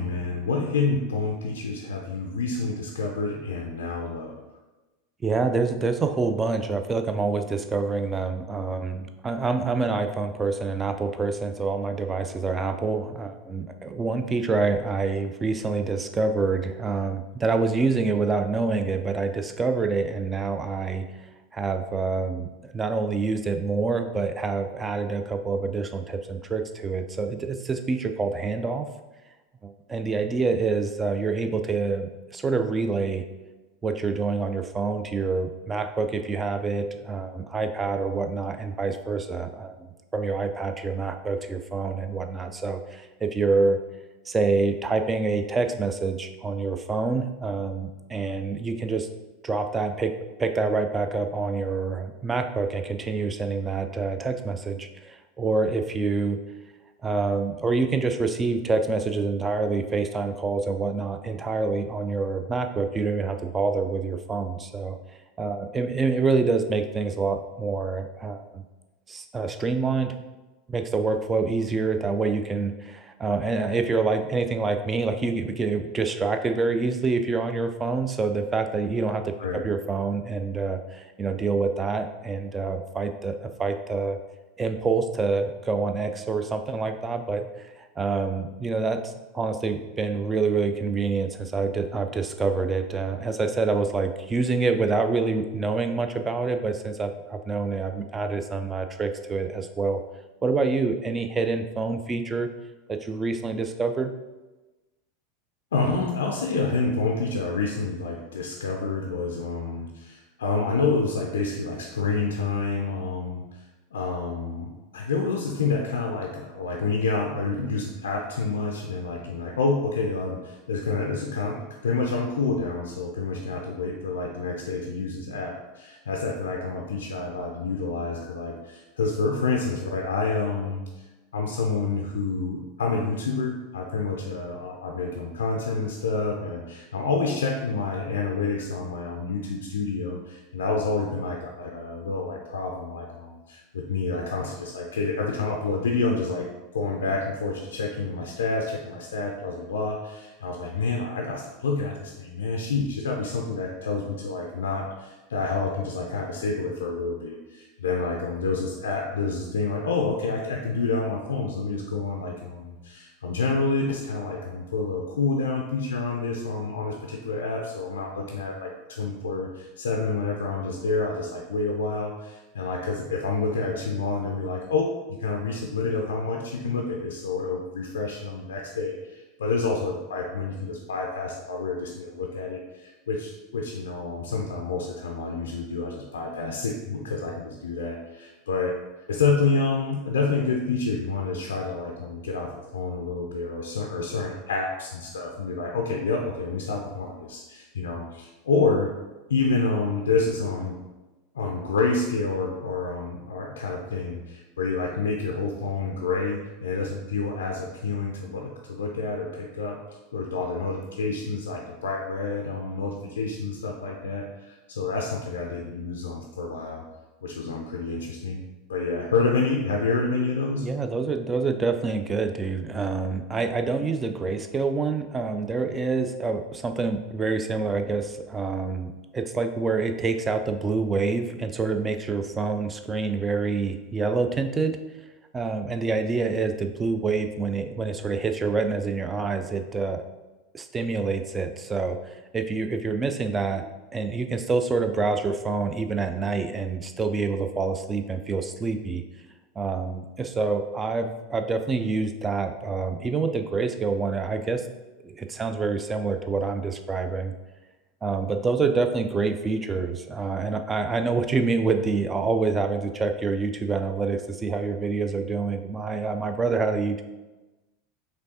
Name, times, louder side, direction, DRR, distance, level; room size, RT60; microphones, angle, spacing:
voice 1, 0.0-4.4 79.4-79.6 105.7-113.6 113.9-131.1 131.3-146.5 146.7-188.7 189.1-198.9 199.3-200.8 201.3-209.8 210.1-216.8 217.2-218.4 218.7-220.7, left 4 dB, 70° left, 1 dB, 0.4 m, -28 dB
voice 2, 5.2-21.0 21.5-28.8 29.6-33.2 33.8-43.8 44.3-49.1 49.4-50.1 50.4-56.4 57.0-65.0 65.4-68.4 69.1-70.1 70.7-84.2 84.6-100.0 100.4-102.5 102.9-104.1 220.6-234.8 235.3-240.0 240.5-249.0 249.6-254.7 255.0-257.3 258.0-267.0, right 4 dB, 20° right, 7 dB, 0.4 m, -27 dB
5.1 x 3.3 x 2.7 m, 1.1 s
figure-of-eight pair, 80°, 0 cm